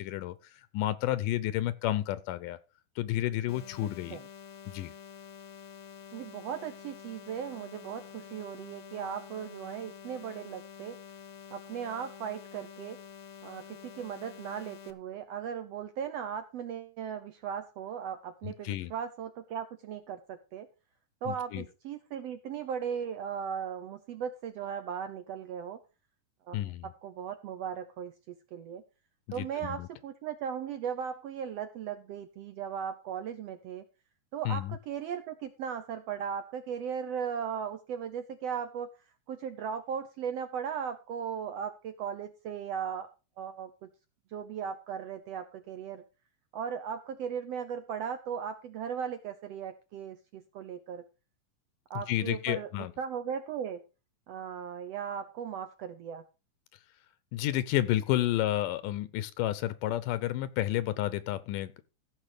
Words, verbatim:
Cigarette हो, मात्रा धीरे-धीरे मैं कम करता गया, तो धीरे-धीरे वो छूट गई। है। जी। जी, बहुत अच्छी चीज़ है, मुझे बहुत खुशी हो रही है कि आप जो है इतने बड़े लत से अपने आप फाइट करके अ, किसी की मदद ना लेते हुए अगर बोलते हैं ना आत्मने विश्वास हो अ, अपने पे जी, विश्वास हो तो क्या कुछ नहीं कर सकते। तो आप जी। इस चीज़ से भी इतनी बड़े अ, मुसीबत से जो है बाहर निकल गए हो। अ, हुँ। आपको बहुत मुबारक हो इस चीज़ के लिए। तो जी, मैं आपसे धन्यवाद। पूछना चाहूँगी जब आपको ये लत लग गई थी, जब आप कॉलेज में थे, तो आपका हुँ। करियर पे कितना असर पड़ा? आपका करियर अ, उसके वजह से क्या आप कुछ ड्रॉप आउट्स लेना पड़ा आपको आपके कॉलेज से या अ, कुछ जो भी आप कर रहे थे आपका करियर और आपका करियर में अगर पड़ा तो आपके घर वाले कैसे रिएक्ट किए इस चीज़ को लेकर? जी, आपके देखिए ऊपर हाँ। गुस्सा हो गए थे अ, या आपको माफ़ कर दिया? जी, देखिए बिल्कुल अ, अम, इसका असर पड़ा था अगर मैं पहले बता देता अपने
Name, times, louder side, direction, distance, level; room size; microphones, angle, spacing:
voice 1, 0.0-2.6 3.0-4.2 4.7-4.9 18.4-18.9 21.3-21.6 26.5-26.9 29.3-29.9 34.5-34.8 52.0-52.9 57.3-61.8, left 14 dB, 85° left, 2.3 m, -31 dB
sound 1, 3.5-14.9, left 7 dB, 60° left, 1.4 m, -48 dB
voice 2, 6.1-11.0 11.5-13.0 13.4-20.7 21.2-25.8 26.5-26.7 27.0-28.8 29.3-33.8 34.3-38.9 39.3-43.1 43.4-43.9 44.3-46.0 46.5-51.0 51.9-53.8 54.3-56.2, right 8 dB, 75° right, 1.5 m, -37 dB
15.0 x 6.4 x 4.9 m
omnidirectional pair, 3.8 m